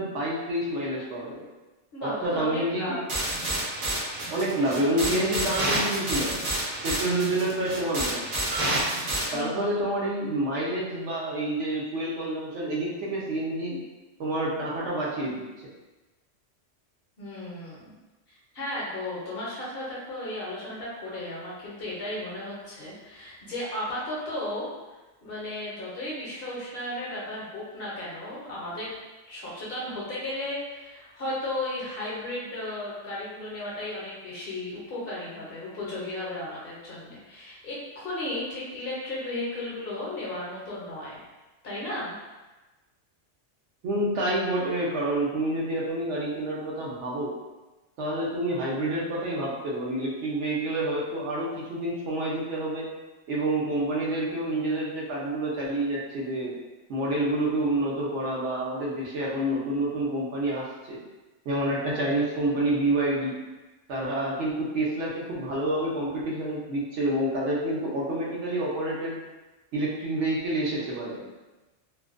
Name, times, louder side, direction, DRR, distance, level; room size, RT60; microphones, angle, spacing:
voice 1, 0.0-1.4 2.0-3.0 4.3-6.3 6.8-8.2 9.3-13.8 14.2-15.4 43.8-47.4 48.0-52.9 53.3-56.6 56.9-61.0 61.5-63.4 63.9-69.2 69.7-71.3, right 1 dB, 70° right, -4 dB, 0.9 m, -28 dB
voice 2, 1.9-3.0 9.3-9.7 17.2-18.0 18.3-24.7 25.2-28.9 29.3-41.2 41.6-42.2, left 1 dB, 55° left, -6 dB, 0.8 m, -35 dB
sound 1, 3.1-9.2, right 1 dB, 55° right, 0.4 m, -29 dB
2.5 x 2.1 x 2.4 m, 1.1 s
omnidirectional pair, 1.3 m